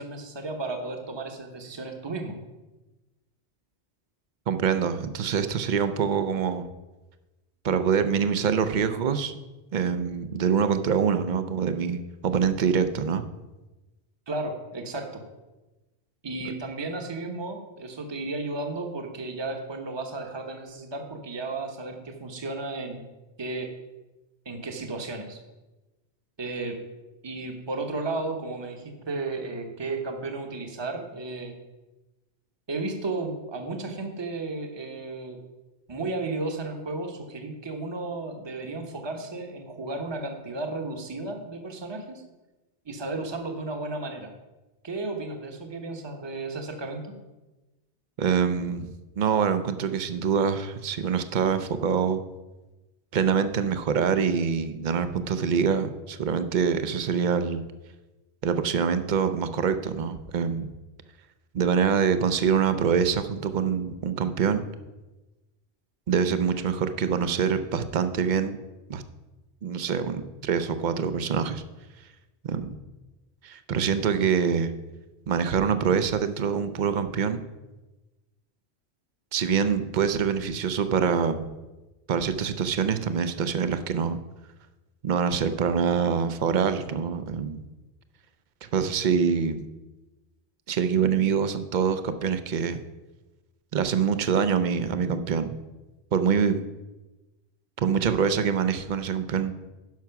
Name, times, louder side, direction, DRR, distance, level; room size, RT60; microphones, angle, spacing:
voice 1, 0.0-2.3 14.3-15.2 16.2-23.0 23.4-23.7 24.4-25.4 26.4-26.8 27.2-31.5 32.7-35.4 35.9-42.2 42.8-44.3 44.8-47.1, right 2 dB, 25° right, 4 dB, 1.0 m, -33 dB
voice 2, 4.5-6.7 7.6-9.3 9.7-13.2 48.2-48.9 49.2-52.2 53.1-57.6 58.4-60.7 61.5-64.6 66.1-68.6 68.9-69.0 69.6-71.6 72.4-72.7 73.4-74.7 75.3-77.4 79.3-81.5 82.1-84.2 85.0-87.6 88.6-89.6 90.7-92.8 93.7-95.6 96.1-96.6 97.8-99.5, right 6 dB, 50° right, 10 dB, 0.7 m, -25 dB
10.5 x 5.9 x 5.8 m, 1.1 s
omnidirectional pair, 1.1 m